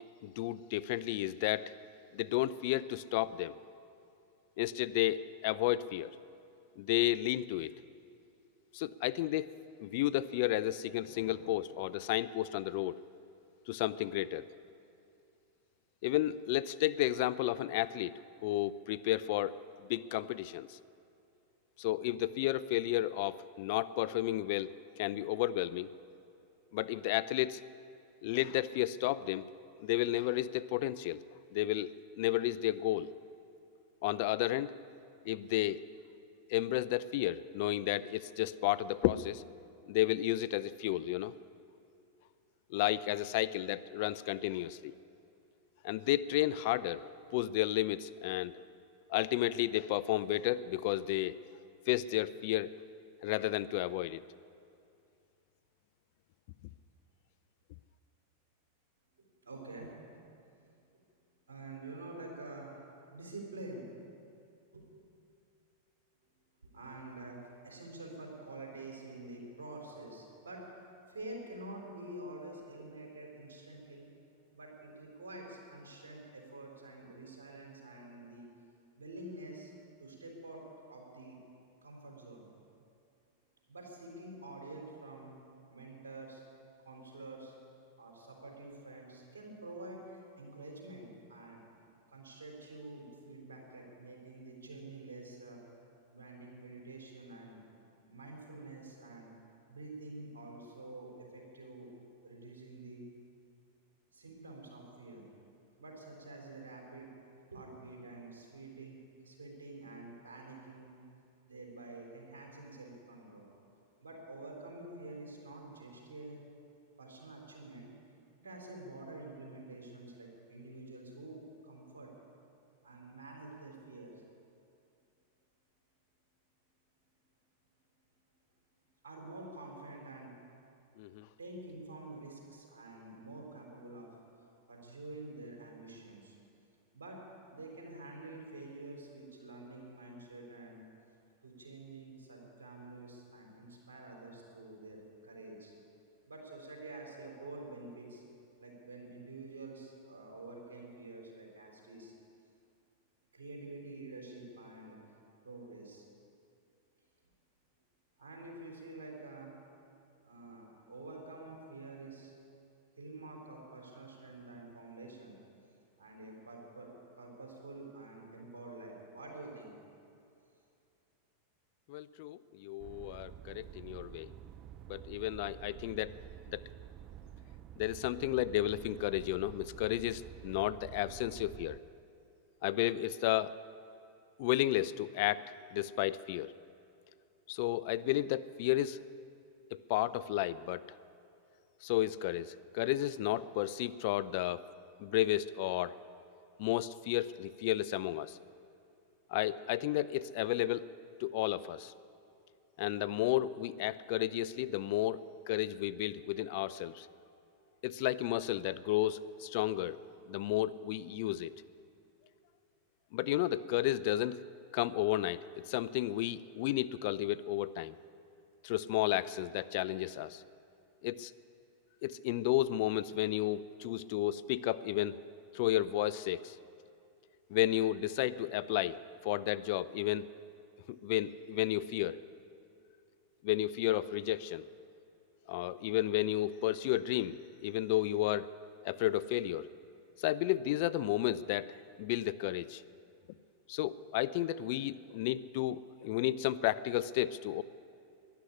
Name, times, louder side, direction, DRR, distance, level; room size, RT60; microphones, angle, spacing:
voice 1, 0.2-1.7 2.1-3.5 4.6-6.1 6.8-7.7 8.7-9.5 9.8-13.0 13.7-14.4 16.0-18.1 18.4-19.5 19.9-20.8 21.8-25.9 26.7-27.6 28.2-29.5 29.8-31.2 31.5-31.9 32.2-33.1 34.0-34.7 35.2-35.8 36.5-39.4 39.9-41.3 42.7-44.9 45.8-48.6 49.1-51.4 51.9-52.7 53.2-54.2 131.0-131.3 171.9-174.3 174.9-176.1 176.5-176.6 177.8-181.8 182.6-183.5 184.4-185.4 185.7-186.5 187.5-189.0 189.7-190.8 191.8-194.6 195.0-195.9 196.6-198.4 199.3-200.9 201.2-201.9 202.8-207.1 207.8-210.0 210.3-211.5 213.1-214.4 214.7-218.0 218.6-220.4 221.0-221.3 222.0-225.2 225.5-226.5 227.5-230.3 230.9-232.2 233.4-234.6 235.5-238.5 238.8-239.7 240.2-242.8 243.7-247.6, left 14 dB, 60° left, 17 dB, 0.5 m, -32 dB
voice 2, 59.4-60.0 60.6-61.0 61.5-62.8 63.1-63.9 64.7-65.0 66.6-70.8 71.1-74.1 74.5-78.5 79.0-80.6 80.9-81.4 81.8-82.4 83.7-85.4 85.7-86.4 86.8-87.5 88.0-91.7 92.1-95.6 96.1-97.6 98.0-99.3 99.7-101.9 102.2-103.0 104.1-105.3 105.8-107.1 107.5-110.9 111.5-113.4 114.0-116.4 117.0-117.9 118.4-122.1 122.8-124.2 129.0-130.3 131.4-134.1 134.7-136.4 136.9-137.2 137.5-140.8 141.4-145.0 145.2-145.7 146.2-148.2 148.6-152.1 153.3-155.0 155.4-156.1 158.2-159.5 160.2-162.3 162.9-165.4 166.0-166.9 167.2-169.7, right 2 dB, 85° right, 1 dB, 3.9 m, -48 dB
sound 1, 172.8-181.8, right 11 dB, 40° right, 0.5 m, -50 dB
13.0 x 11.5 x 9.9 m, 2.5 s
hypercardioid pair, 105°, 0 cm